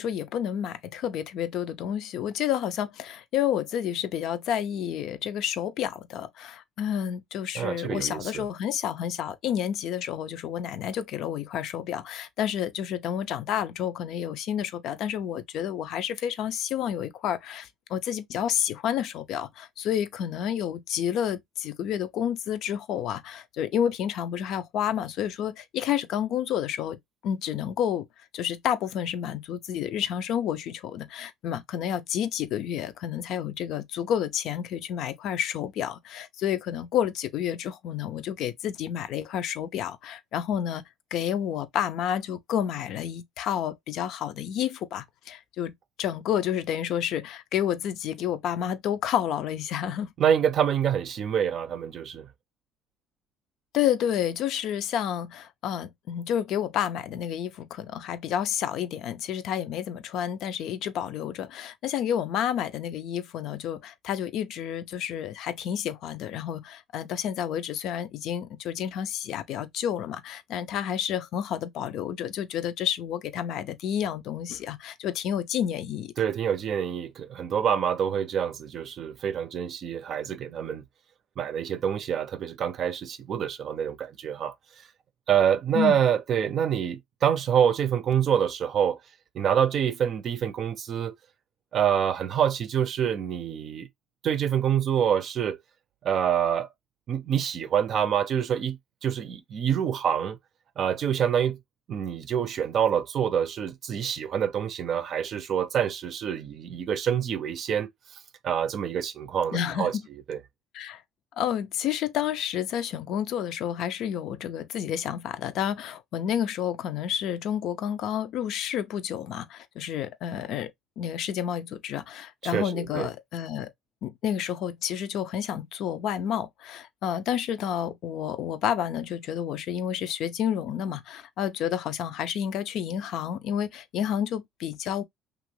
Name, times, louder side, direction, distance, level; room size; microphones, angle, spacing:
voice 1, 0.0-28.1 28.3-45.7 46.0-50.1 53.7-76.1 85.7-86.0 109.5-110.0 110.7-111.0 111.4-120.7 121.0-123.7 124.0-135.0, left 9 dB, 65° left, 0.5 m, -30 dB
voice 2, 7.5-8.5 50.2-52.3 76.2-80.8 81.4-84.5 85.3-89.0 89.3-91.2 91.7-93.9 94.2-95.6 96.0-96.7 97.1-100.4 100.8-101.6 101.9-107.9 108.4-110.0 110.3-110.4 122.5-123.1, right 8 dB, 50° right, 0.5 m, -26 dB
2.9 x 2.4 x 3.0 m
cardioid pair, 115°, 0 cm